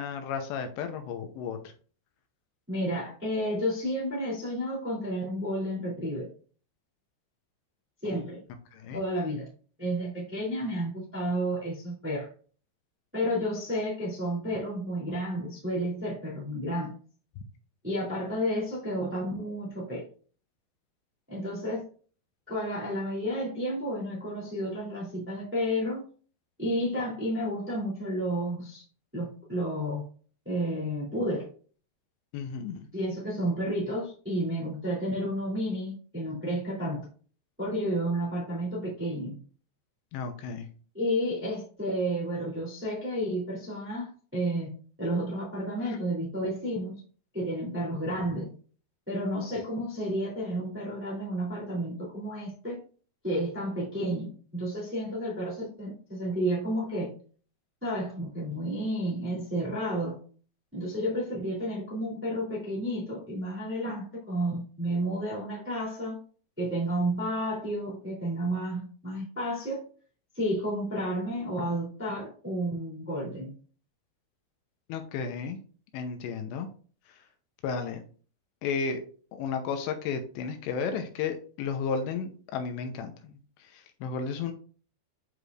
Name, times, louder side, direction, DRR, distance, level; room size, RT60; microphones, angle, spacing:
voice 1, 0.0-1.7 8.7-9.0 32.3-32.9 40.1-40.7 74.9-75.6 75.9-76.7 77.1-77.2 77.6-78.0 78.6-79.0 79.3-84.5, left 5 dB, 85° left, 6 dB, 2.8 m, -33 dB
voice 2, 2.7-6.3 8.0-8.4 8.9-9.5 9.8-12.2 13.1-16.9 17.8-20.0 21.3-21.9 22.5-26.0 26.6-28.8 29.1-30.0 30.4-31.5 32.9-37.0 37.6-39.3 40.9-44.7 45.0-46.9 47.3-48.5 49.1-52.8 53.2-57.1 57.8-60.2 60.7-66.2 66.6-69.8 70.3-73.5, equal, 5° right, -4 dB, 1.6 m, -31 dB
9.5 x 4.9 x 2.5 m, 0.41 s
omnidirectional pair, 5.2 m